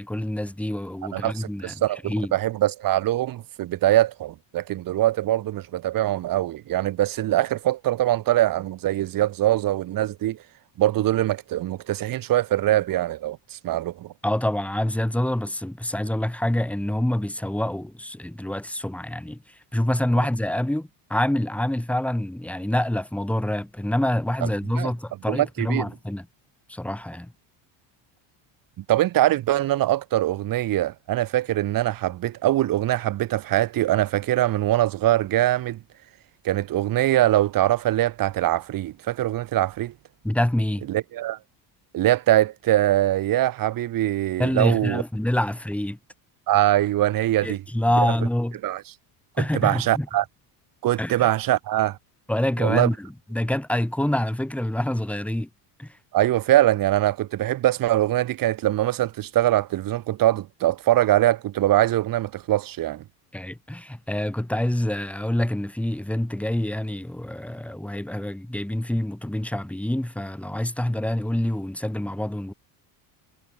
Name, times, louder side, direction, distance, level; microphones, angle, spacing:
voice 1, 0.0-1.7 2.1-2.3 14.2-19.4 19.7-26.2 26.7-27.3 40.2-40.9 44.4-46.0 47.4-48.6 49.4-50.1 51.0-51.3 52.3-55.5 55.8-55.9 63.3-72.5, left 1 dB, 5° left, 3.8 m, -26 dB
voice 2, 1.1-10.4 10.8-14.1 24.4-24.5 24.7-24.9 25.3-25.9 28.8-35.8 36.4-39.9 40.9-41.4 41.9-45.0 46.5-47.6 48.6-48.8 49.5-50.2 50.8-52.0 52.6-52.9 56.1-63.0, right 14 dB, 50° right, 2.6 m, -23 dB
cardioid pair, 145°, 45 cm